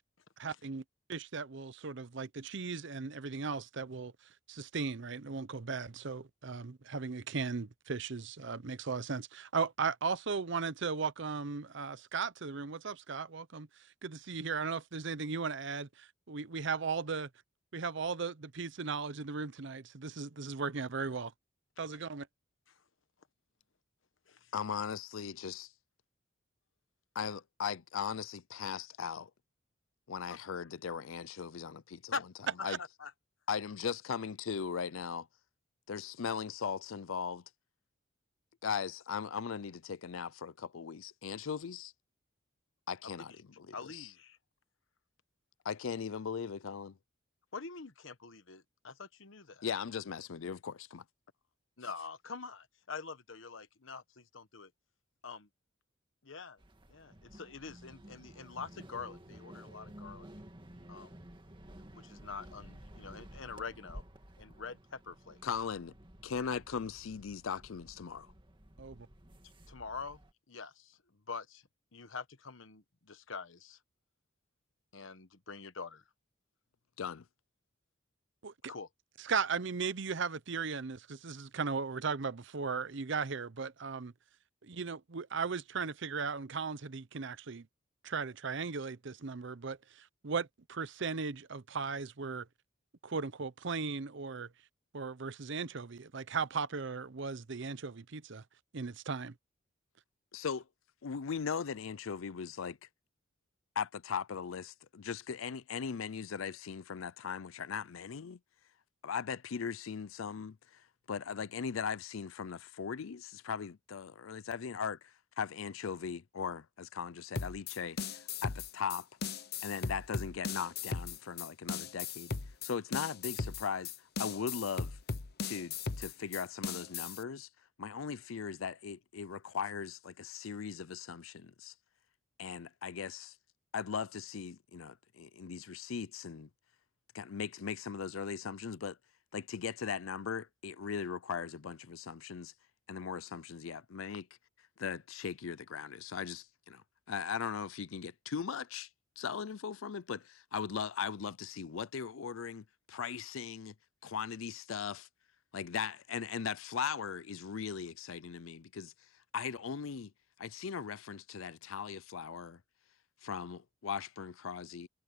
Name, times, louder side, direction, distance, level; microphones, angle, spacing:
voice 1, 0.4-0.8 1.1-4.1 4.5-13.7 14.0-17.3 17.7-21.3 21.8-22.3 32.7-32.8 68.8-69.1 78.4-78.7 79.2-84.1 84.6-87.7 88.0-92.5 93.0-94.5 94.9-98.4 98.7-99.3, right 5 dB, 65° right, 0.7 m, -37 dB
voice 2, 24.5-25.7 27.1-29.3 30.1-32.1 32.6-32.8 33.5-35.3 35.9-37.4 38.6-41.9 42.9-44.1 45.6-47.0 49.6-51.0 65.4-65.9 66.2-68.3 77.0-77.2 100.3-100.7 101.0-102.8 103.8-108.4 109.0-110.8 111.1-119.1 119.6-122.3 122.6-123.9 124.2-125.0 125.4-127.5 127.8-131.7 132.4-133.3 133.7-136.5 137.1-139.0 139.3-142.5 142.9-144.2 144.8-148.9 149.2-153.7 154.0-155.1 155.5-158.9 159.3-160.1 160.4-162.6 163.2-164.9, left 6 dB, 90° left, 0.5 m, -38 dB
voice 3, 32.8-33.1 43.7-44.4 47.5-49.7 51.8-54.7 55.2-55.5 56.2-56.6 56.9-60.3 60.9-61.2 61.9-64.0 64.4-65.4 69.7-70.2 70.5-71.0 71.3-71.6 71.9-73.8 74.9-76.0 78.7-78.9, left 5 dB, 75° left, 1.2 m, -45 dB
sound 1, 56.6-70.3, right 1 dB, 25° right, 2.1 m, -53 dB
sound 2, 117.3-127.2, left 5 dB, 50° left, 0.8 m, -38 dB
head